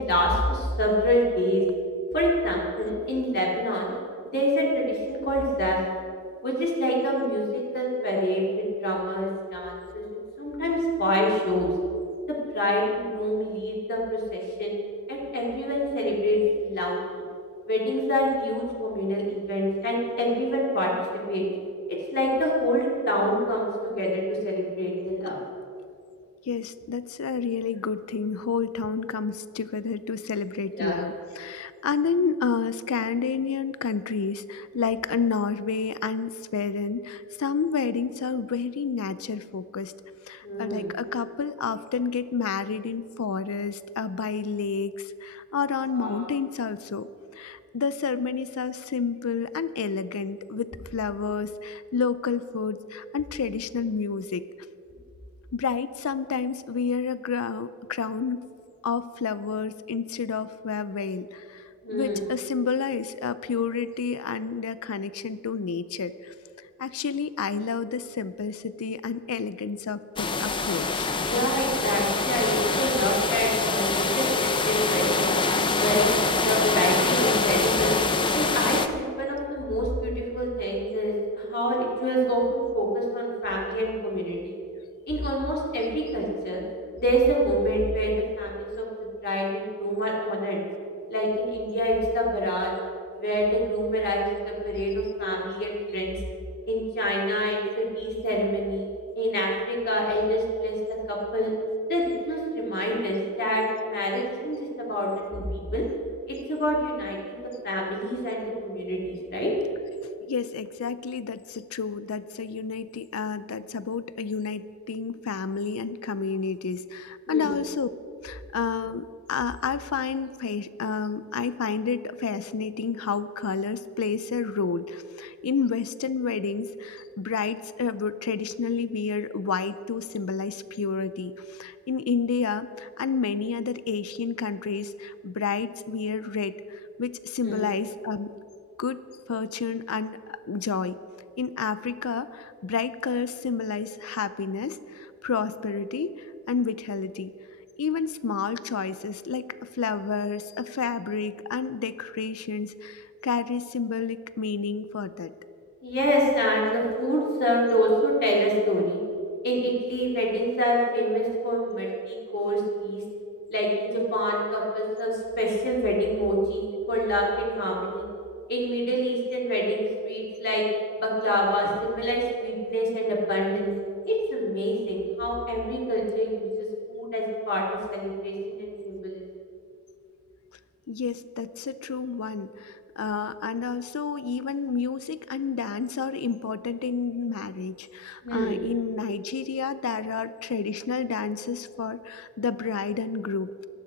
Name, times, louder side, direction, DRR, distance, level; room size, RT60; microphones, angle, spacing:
voice 1, 0.0-1.6 2.1-3.9 4.3-5.8 6.4-11.7 12.3-14.8 15.1-17.0 17.7-21.4 22.1-25.4 30.8-30.9 40.4-40.9 45.9-46.3 61.8-62.2 71.2-75.3 75.8-77.9 78.3-84.6 85.1-86.6 86.9-88.9 89.2-90.6 91.1-92.7 93.2-96.1 96.7-98.9 99.1-101.5 101.9-105.8 106.3-109.5 117.3-117.5 137.4-137.7 155.8-159.0 159.4-163.0 163.5-168.0 168.5-170.6 171.0-173.7 174.1-179.2 188.2-188.6, equal, 45° left, -2 dB, 2.7 m, -26 dB
voice 2, 26.5-39.9 40.3-54.4 55.5-58.5 58.8-66.3 66.8-71.1 76.4-76.5 110.3-117.9 118.2-138.3 138.8-141.0 141.4-147.3 147.8-149.4 149.7-155.3 180.9-193.7, left 5 dB, 75° left, 16 dB, 0.5 m, -30 dB
sound 1, 70.2-78.9, left 3 dB, 20° left, 0.7 m, -25 dB
18.0 x 13.0 x 5.1 m, 2.5 s
head